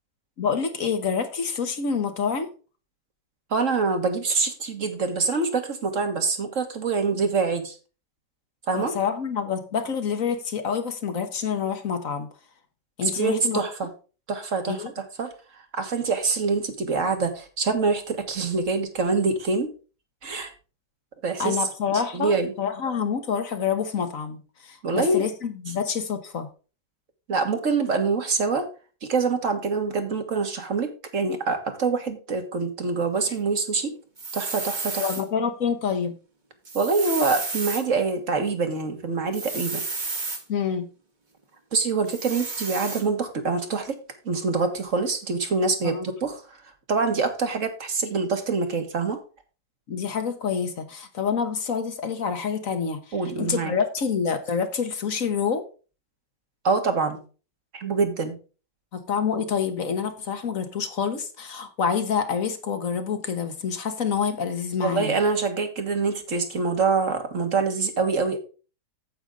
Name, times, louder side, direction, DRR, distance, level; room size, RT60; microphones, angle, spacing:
voice 1, 0.4-2.5 8.7-12.3 13.0-13.6 14.7-14.9 21.4-26.5 35.0-36.2 40.5-40.9 45.8-46.1 49.9-55.6 58.9-65.2, left 6 dB, 55° left, 8 dB, 1.5 m, -27 dB
voice 2, 3.5-7.8 8.7-8.9 13.2-13.9 14.3-15.3 15.7-19.7 20.2-20.5 21.2-21.6 21.9-22.5 24.8-25.3 27.3-28.7 29.0-33.9 34.3-35.1 36.7-39.8 41.7-44.0 44.3-46.0 46.2-46.4 46.9-49.2 53.1-53.7 56.6-57.2 57.7-58.4 64.8-68.4, right 4 dB, 50° right, 6 dB, 1.8 m, -25 dB
sound 1, 34.2-35.2 36.6-37.8 39.3-40.4 42.1-43.0, right 3 dB, 30° right, 1.3 m, -32 dB
9.3 x 8.1 x 3.7 m, 0.35 s
omnidirectional pair, 1.8 m